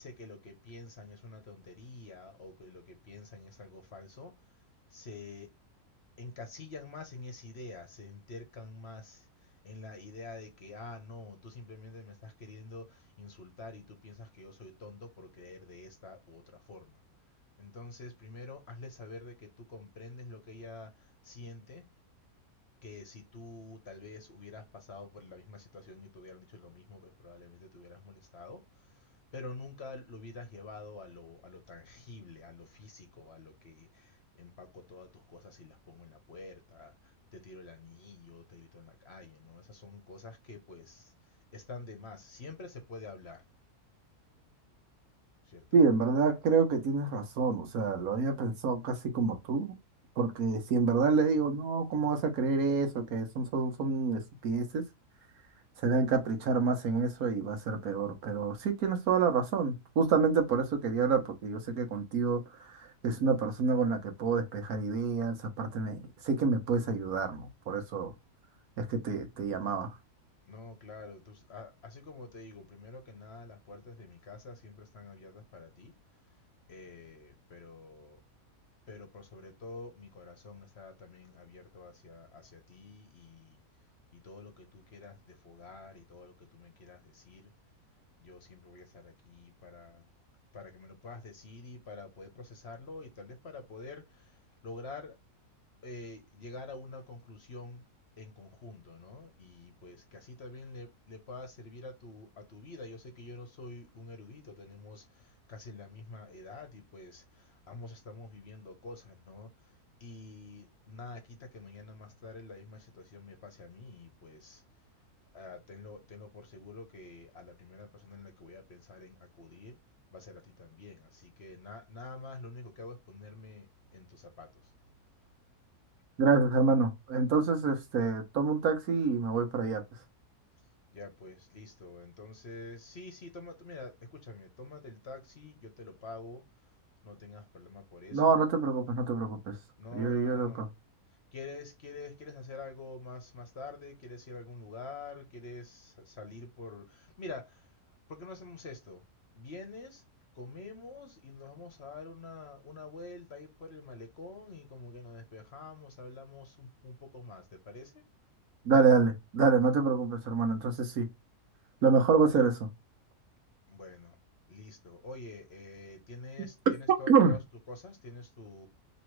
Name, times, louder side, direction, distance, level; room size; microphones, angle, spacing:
voice 1, 0.0-4.3 4.9-5.5 6.2-9.2 9.6-16.4 16.7-16.9 17.6-20.9 21.2-21.8 22.8-28.6 29.3-36.9 37.3-41.1 41.5-43.4 45.5-45.8 70.5-75.9 76.7-78.2 78.9-83.6 84.1-87.5 88.2-90.0 90.5-94.0 94.6-95.1 95.8-97.8 98.2-105.0 105.5-107.2 107.7-109.5 110.0-114.6 115.3-119.8 120.1-123.7 123.9-124.5 130.9-136.4 137.0-138.2 139.8-140.6 141.3-147.6 148.1-149.0 149.3-150.0 150.4-158.0 163.7-164.1 164.5-167.4 167.7-168.7, left 3 dB, 50° left, 1.0 m, -47 dB
voice 2, 45.7-49.7 50.2-54.8 55.8-66.0 66.2-68.1 68.8-69.9 126.2-129.8 138.1-139.6 139.9-140.7 158.6-161.1 161.8-162.7 167.1-167.4, right 4 dB, 70° right, 1.4 m, -27 dB
3.1 x 3.0 x 4.5 m
omnidirectional pair, 1.6 m